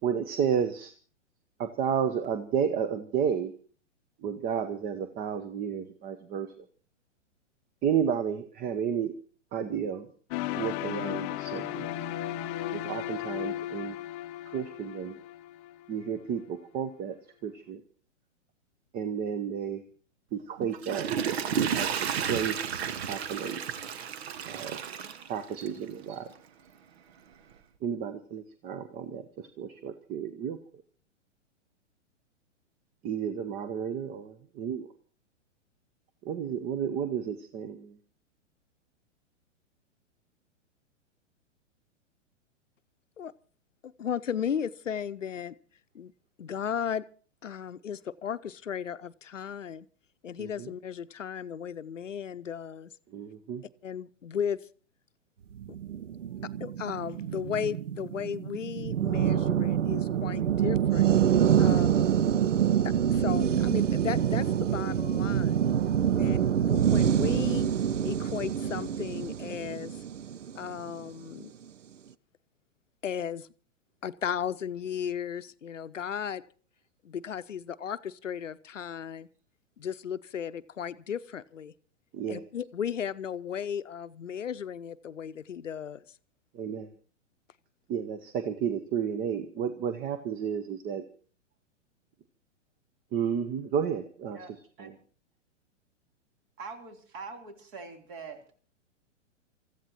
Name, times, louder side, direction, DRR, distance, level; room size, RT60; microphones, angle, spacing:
voice 1, 0.0-0.9 1.6-3.5 4.2-6.5 7.8-9.1 9.5-10.1 10.5-11.9 12.7-14.0 14.5-15.2 15.9-17.2 17.4-17.8 18.9-19.8 20.3-21.1 21.7-22.6 23.1-23.6 24.5-24.8 25.3-26.3 27.8-30.6 33.0-34.9 36.2-37.9 50.4-50.7 53.1-53.6 61.6-61.9 65.9-66.3 82.1-82.4 86.5-86.9 87.9-91.0 93.1-94.4 94.8-94.9, right 7 dB, 25° right, 10 dB, 0.9 m, -32 dB
sound 1, 10.3-16.2, left 14 dB, 30° left, 0.8 m, -35 dB
Water / Toilet flush, 20.6-25.9 26.4-26.5, right 7 dB, 55° right, 1.2 m, -32 dB
voice 2, 43.8-45.5 45.9-46.1 46.4-47.0 47.4-49.9 50.2-52.9 53.8-54.6 56.6-61.1 61.6-62.1 63.1-65.7 66.2-67.7 68.0-70.0 70.5-71.5 73.0-73.5 74.0-76.4 77.0-79.3 79.8-81.7 82.3-86.0, left 8 dB, 80° left, 14 dB, 0.7 m, -35 dB
sound 2, 55.6-71.0, right 9 dB, 80° right, 0.6 m, -26 dB
voice 3, 94.3-95.0 96.6-98.5, right 4 dB, 40° right, 5 dB, 3.4 m, -44 dB
27.5 x 14.5 x 3.0 m, 0.41 s
figure-of-eight pair, 110°, 37 cm